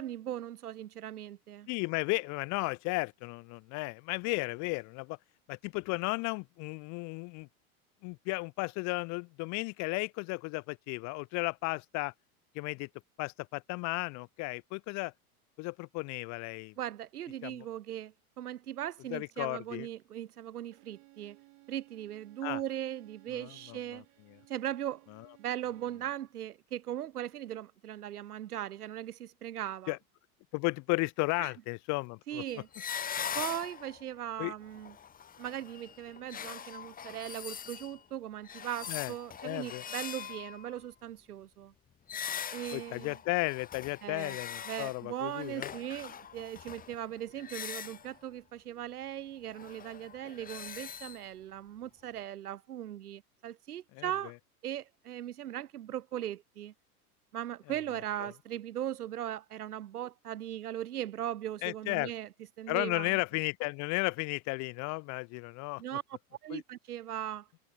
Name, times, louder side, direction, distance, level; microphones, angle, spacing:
voice 1, 0.0-1.7 16.8-21.4 21.7-24.1 24.5-25.0 25.4-29.9 31.4-31.5 32.3-32.7 33.3-34.9 35.4-41.7 42.5-43.2 44.0-44.4 44.7-54.3 54.6-56.7 57.3-62.3 62.6-63.2 65.8-66.0 66.4-67.5, right 11 dB, 85° right, 1.6 m, -39 dB
voice 2, 1.7-5.2 5.5-7.5 8.0-12.1 12.5-12.9 13.2-15.1 15.6-16.7 17.4-17.6 19.1-19.9 22.4-22.6 23.3-24.0 29.9-30.0 30.5-32.4 34.4-34.5 38.9-39.1 39.4-39.8 42.7-45.7 53.9-54.1 58.2-58.3 61.6-62.1 62.7-65.8 66.5-66.6, left 27 dB, 40° left, 0.7 m, -34 dB
Bowed string instrument, 20.7-26.2, right 31 dB, 50° right, 6.2 m, -60 dB
sound 1, 32.5-34.0 34.6-38.0 38.4-40.8 42.1-48.2 49.5-51.2, left 8 dB, 20° left, 1.2 m, -42 dB
hypercardioid pair, 105°, 44 cm